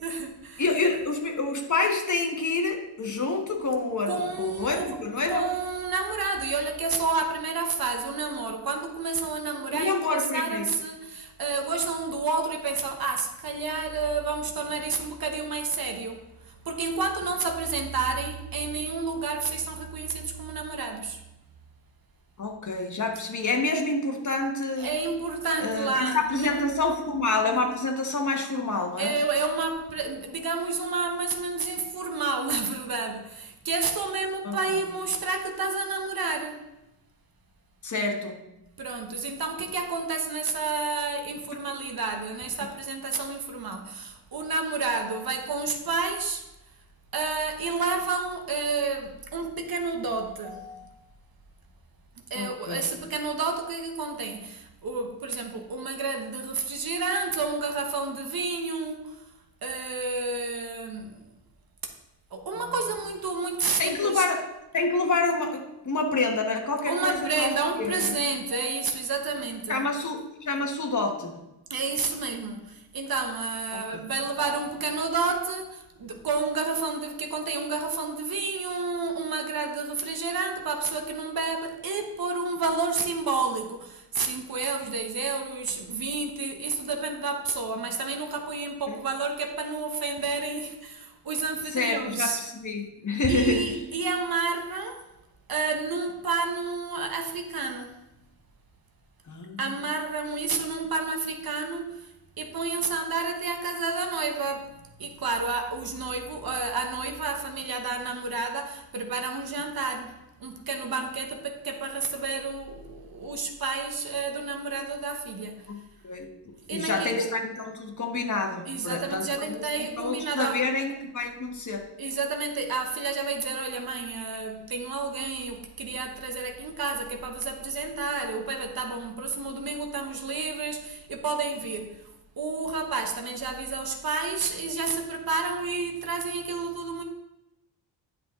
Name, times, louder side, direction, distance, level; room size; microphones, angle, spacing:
voice 1, 0.0-0.9 4.1-5.0 5.3-21.2 24.8-26.6 29.0-36.7 38.8-46.5 47.1-50.9 52.3-59.2 59.6-61.3 62.3-64.2 66.9-69.8 71.7-92.4 93.3-95.1 95.5-97.9 99.6-102.1 102.4-115.7 116.7-117.3 118.7-120.6 122.0-132.0 132.4-137.0, right 4 dB, 50° right, 1.3 m, -30 dB
voice 2, 0.6-5.5 9.7-10.7 22.4-24.9 25.6-29.1 34.4-34.6 37.8-38.4 52.3-52.9 62.6-62.7 63.8-64.4 64.7-68.2 69.7-71.4 73.7-74.0 88.9-89.0 91.7-93.7 99.3-99.7 115.7-121.9, left 3 dB, 40° left, 1.5 m, -28 dB
9.1 x 5.8 x 3.8 m
cardioid pair, 65°, 45 cm